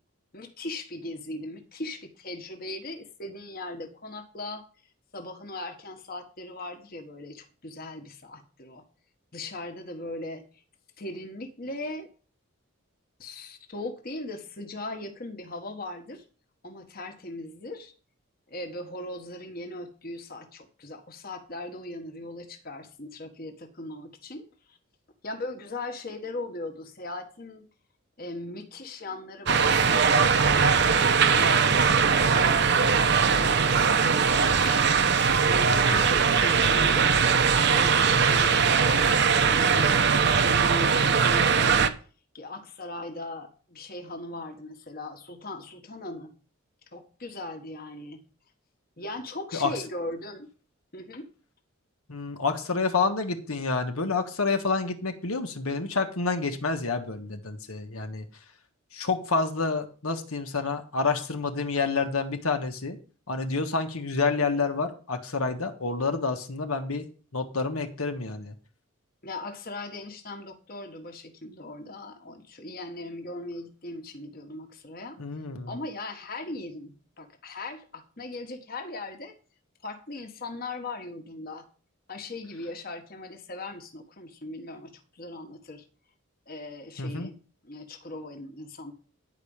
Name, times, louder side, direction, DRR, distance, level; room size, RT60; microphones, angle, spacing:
voice 1, 0.3-4.6 5.1-8.8 9.3-10.4 11.0-12.1 13.2-16.2 16.6-17.9 18.5-24.8 25.2-27.7 28.2-32.7 33.2-37.1 37.7-42.0 42.3-46.3 46.9-48.2 49.0-50.5 50.9-51.3 69.2-75.2 75.7-79.3 79.8-81.7 82.1-85.8 86.5-87.4 87.6-88.9, left 2 dB, 45° left, 5 dB, 1.5 m, -39 dB
sound 1, 29.5-41.9, right 6 dB, 50° right, 0.8 m, -21 dB
voice 2, 52.1-58.2 58.9-63.0 63.3-67.1 67.3-68.5 75.2-75.7 87.0-87.3, left 4 dB, 85° left, 6 dB, 1.4 m, -28 dB
10.5 x 5.0 x 7.2 m, 0.38 s
head